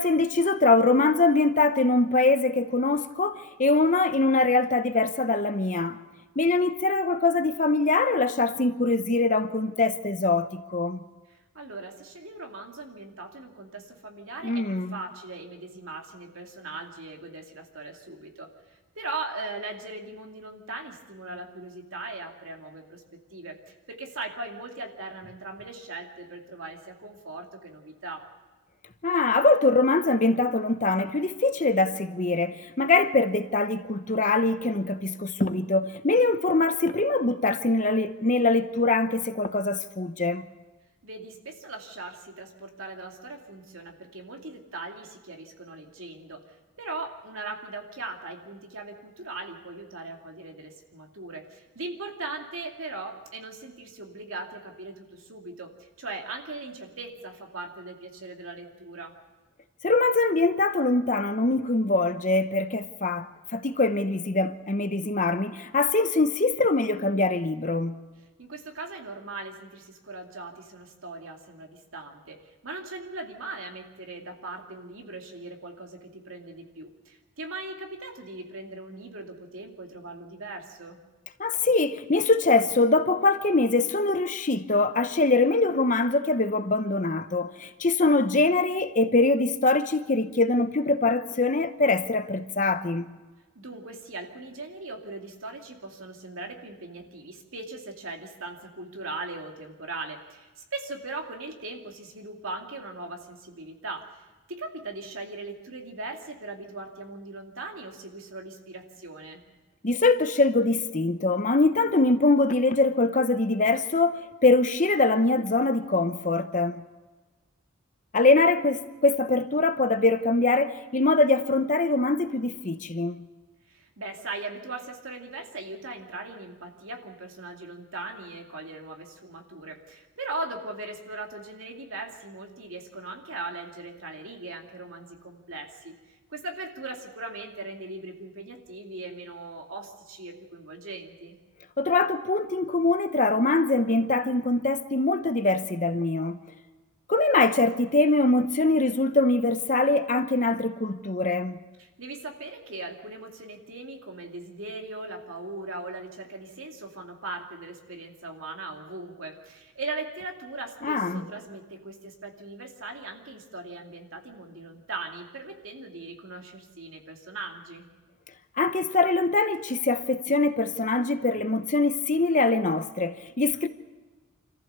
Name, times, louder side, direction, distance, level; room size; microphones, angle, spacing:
voice 1, 0.0-6.0 6.4-11.0 14.4-15.0 29.0-40.5 59.8-63.3 63.5-67.9 81.4-93.0 109.8-116.8 118.1-123.1 141.8-146.4 147.1-151.6 160.8-161.2 168.6-173.7, left 3 dB, 40° left, 0.8 m, -23 dB
voice 2, 11.3-28.3 41.0-59.1 68.4-81.0 93.5-104.2 104.5-109.4 123.7-141.4 151.8-167.9, right 3 dB, 80° right, 2.6 m, -39 dB
26.0 x 14.5 x 6.8 m
head